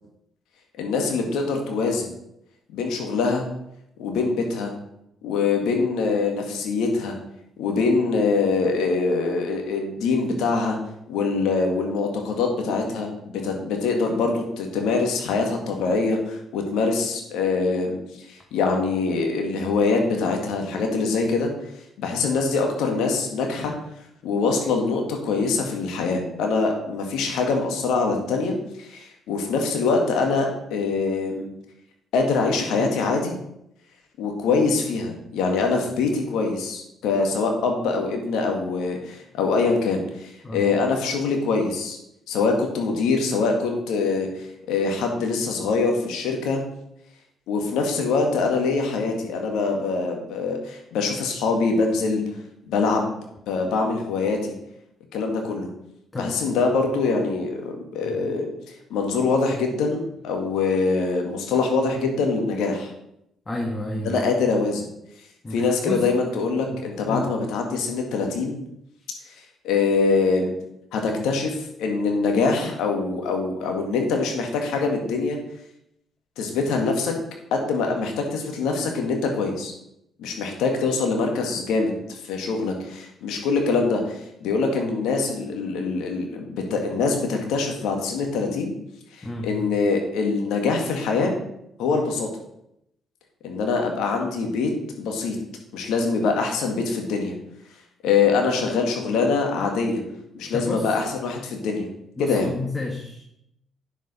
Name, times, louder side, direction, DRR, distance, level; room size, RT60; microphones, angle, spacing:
voice 1, 0.8-2.1 2.7-3.4 4.0-4.7 5.2-7.1 7.6-10.8 11.1-18.0 18.3-21.5 22.0-23.7 24.2-31.5 32.1-33.3 34.2-42.0 42.3-46.6 47.5-52.2 52.7-53.1 53.5-54.6 55.1-55.7 56.2-58.5 58.9-62.9 64.0-64.9 65.5-68.6 69.3-69.4 69.6-70.5 70.9-75.4 76.4-77.1 77.5-79.7 80.2-88.7 89.1-91.3 91.8-92.3 93.4-94.7 95.0-95.4 95.7-97.4 98.0-100.0 100.3-101.9 102.2-102.5, left 4 dB, 75° left, 3 dB, 1.7 m, -24 dB
voice 2, 63.5-64.3 65.4-66.1 66.6-66.8 67.1-67.3 89.2-89.7 100.5-101.0 102.2-103.2, left 2 dB, 25° left, 1 dB, 1.5 m, -31 dB
9.2 x 7.1 x 4.3 m, 0.79 s
hypercardioid pair, 45°, 0 cm